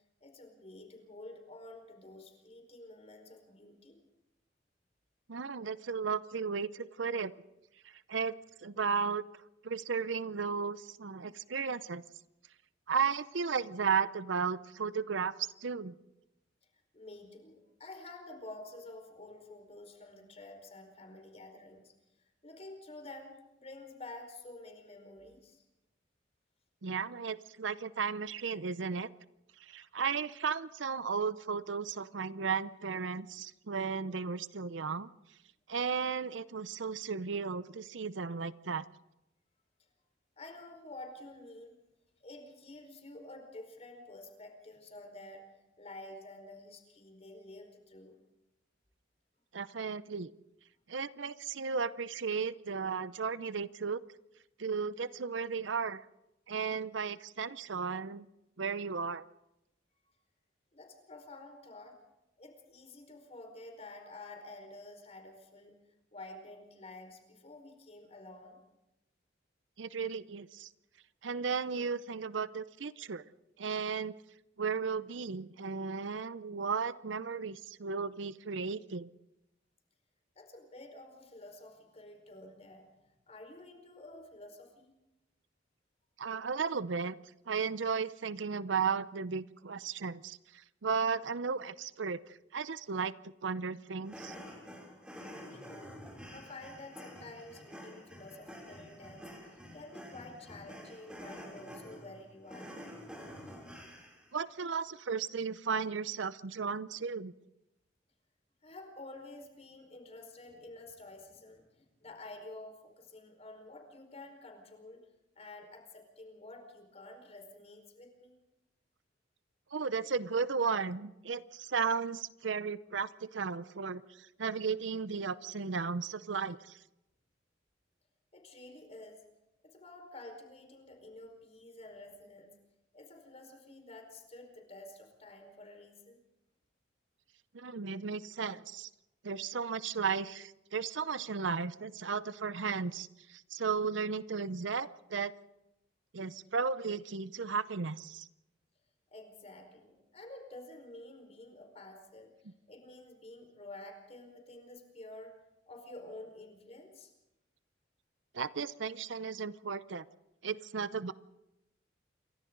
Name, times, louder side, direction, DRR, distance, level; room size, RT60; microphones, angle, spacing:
voice 1, 0.2-4.0 16.9-21.9 22.4-25.6 40.4-41.7 42.2-45.5 45.8-48.2 60.7-62.0 62.4-65.8 66.1-68.6 80.3-82.9 83.3-84.9 95.1-95.9 96.3-102.8 108.6-115.0 115.3-118.3 124.4-124.5 128.3-129.2 129.6-132.5 132.9-136.2 149.1-155.3 155.7-157.1, left 2 dB, 35° left, 4 dB, 4.8 m, -50 dB
voice 2, 5.3-7.3 7.8-8.3 8.6-9.3 9.6-12.0 12.9-15.3 15.6-16.0 26.8-29.1 29.7-35.1 35.7-38.8 49.5-50.3 50.9-54.0 54.6-56.0 56.5-58.3 58.6-59.3 69.8-70.7 71.2-73.2 73.6-74.1 74.6-79.1 86.2-87.2 87.5-90.4 90.8-94.3 104.3-107.3 119.7-126.8 137.5-138.9 139.2-145.3 146.1-148.3 158.3-160.0 160.4-161.1, right 5 dB, 80° right, 16 dB, 0.7 m, -35 dB
sound 1, 94.0-104.3, equal, 5° right, 6.5 m, -49 dB
28.5 x 24.0 x 3.9 m, 0.90 s
head